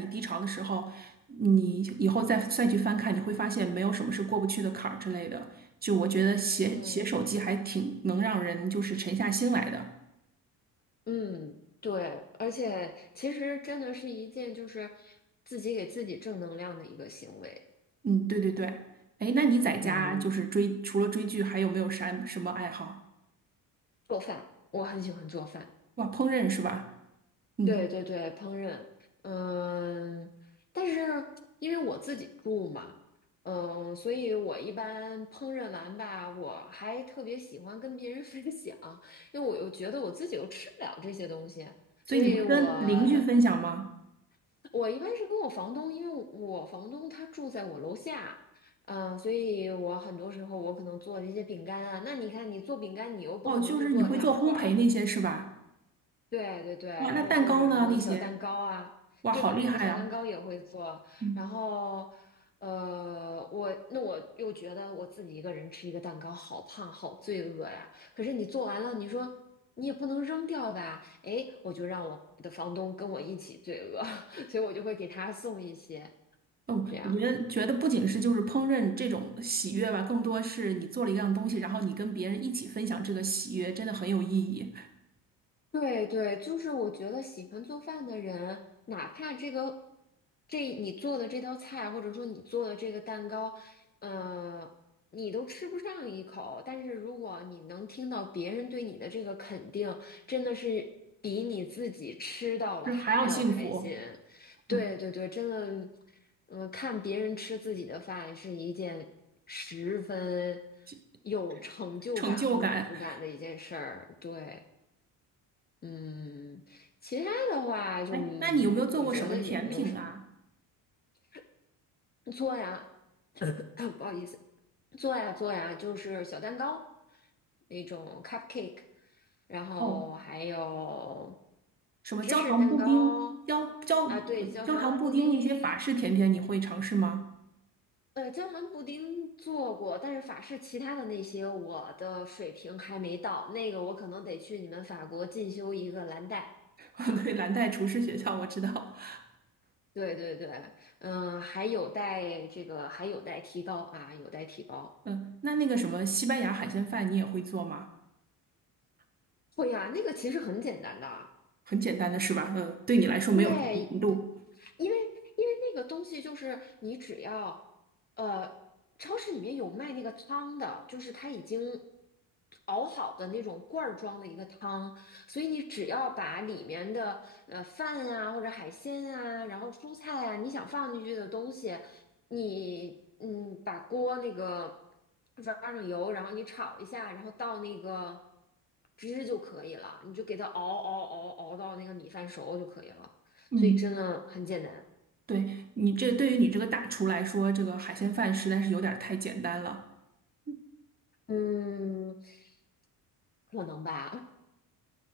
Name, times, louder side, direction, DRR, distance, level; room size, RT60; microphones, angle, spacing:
voice 1, 0.0-5.5 5.8-9.9 18.0-18.8 19.2-23.0 26.0-26.8 27.6-27.8 42.1-43.9 53.5-55.5 57.0-58.3 59.2-60.1 61.2-61.5 76.7-84.9 102.9-103.9 104.7-104.8 112.2-113.1 118.1-120.2 129.8-130.0 132.0-133.2 133.5-137.2 146.9-149.2 155.1-157.9 161.7-163.6 163.9-164.2 193.5-193.9 195.3-199.8 200.5-200.6, right 4 dB, 25° right, 7 dB, 0.7 m, -29 dB
voice 2, 6.7-7.1 11.1-11.5 11.8-15.2 15.5-17.6 19.8-20.3 24.1-24.4 24.7-25.7 27.7-28.8 29.2-30.3 30.7-31.3 31.6-32.9 33.4-41.7 42.1-43.2 44.7-54.7 56.3-58.9 59.3-59.5 59.7-69.3 69.8-76.1 76.9-77.1 85.7-88.6 88.9-89.8 90.5-94.7 95.1-100.9 101.2-105.9 106.5-109.1 109.5-110.6 111.2-114.6 115.8-119.9 121.3-121.4 122.3-122.9 123.3-124.4 124.9-126.8 127.7-128.7 129.5-131.3 132.2-133.3 134.1-135.7 138.2-146.5 147.1-147.2 150.0-154.9 159.6-161.3 163.4-163.9 164.6-167.6 168.2-168.5 169.0-171.8 172.7-182.0 182.3-182.9 183.2-184.7 185.4-188.2 189.0-193.1 193.3-194.8 201.3-202.5 203.5-204.2, left 5 dB, 25° left, 7 dB, 0.5 m, -36 dB
9.3 x 7.5 x 3.4 m, 0.86 s
cardioid pair, 100°, 40 cm